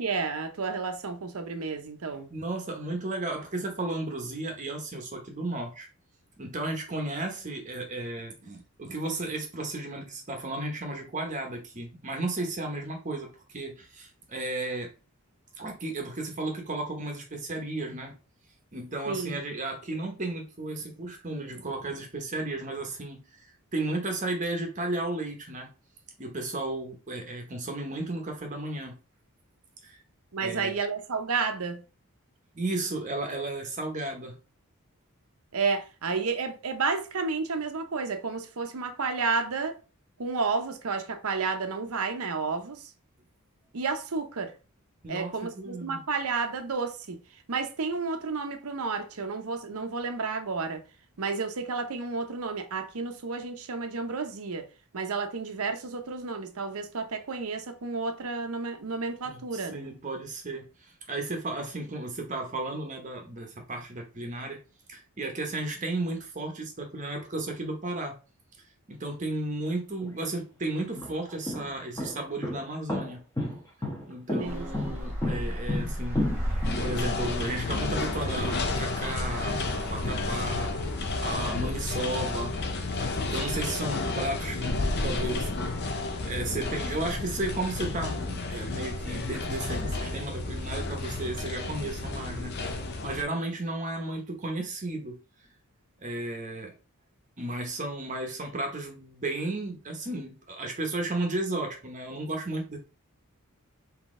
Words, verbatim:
Que é a tua relação com sobremesa, então? Nossa, muito legal. Porque você falou ambrosia e assim, eu sou aqui do norte. Então a gente conhece é, é, o que você, esse procedimento que você está falando, a gente chama de coalhada aqui. Mas não sei se é a mesma coisa, porque é, aqui, é porque você falou que coloca algumas especiarias, né? Então, assim, a, aqui não tem muito esse costume de colocar as especiarias, mas assim, tem muito essa ideia de talhar o leite, né? E o pessoal é, é, consome muito no café da manhã. Mas é, aí ela é salgada. Isso, ela, ela é salgada. É, aí é, é basicamente a mesma coisa, é como se fosse uma coalhada com ovos, que eu acho que a coalhada não vai, né, ovos, e açúcar. Nossa, é como se fosse uma coalhada doce. Mas tem um outro nome pro norte, eu não vou, não vou lembrar agora, mas eu sei que ela tem um outro nome. Aqui no sul a gente chama de ambrosia, mas ela tem diversos outros nomes, talvez tu até conheça com outra nome, nomenclatura. Sim, pode ser. Aí você fala, assim, como você tá falando, né, da, dessa parte da culinária, e aqui assim, a gente tem muito forte isso da culinária, porque eu sou aqui do Pará. Então tem muito, assim, tem muito forte essa, esses sabores da Amazônia. Então, é, é assim, por exemplo, a gente está muito habituado a maniçoba. Eu não sei se são pratos, talvez. É, você tem, eu acho que você, como você está é, meio que dentro desse tema da culinária, talvez você, você já conheça mais, né? Mas geralmente não é muito conhecido. É, mas, são, mas são pratos bem, assim, as pessoas chamam de exótico, né? Eu não gosto muito de,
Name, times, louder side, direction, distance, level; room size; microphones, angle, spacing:
voice 1, 0.0-2.3 19.1-19.4 30.3-31.8 35.5-39.8 40.2-42.9 43.7-44.5 45.1-50.8 51.2-54.7 54.9-59.9 74.3-74.7, right 4 dB, 75° right, 0.7 m, -31 dB
voice 2, 2.3-5.9 6.4-14.9 15.6-18.2 18.7-25.7 26.2-29.0 29.8-30.0 30.4-30.7 32.5-34.4 45.0-46.0 59.2-64.6 64.9-68.2 68.9-73.2 74.1-80.7 81.2-82.6 83.2-92.6 93.0-95.2 96.0-96.7 97.4-102.8, right 2 dB, 35° right, 0.9 m, -34 dB
Walking Hard Floor, 70.0-70.1 70.8-77.3, left 1 dB, 15° left, 1.0 m, -32 dB
Traffic noise roadway noise, 74.4-81.4, equal, 10° right, 1.4 m, -36 dB
sound 1, 76.6-93.2, left 3 dB, 45° left, 0.6 m, -31 dB
4.0 x 2.9 x 3.6 m
head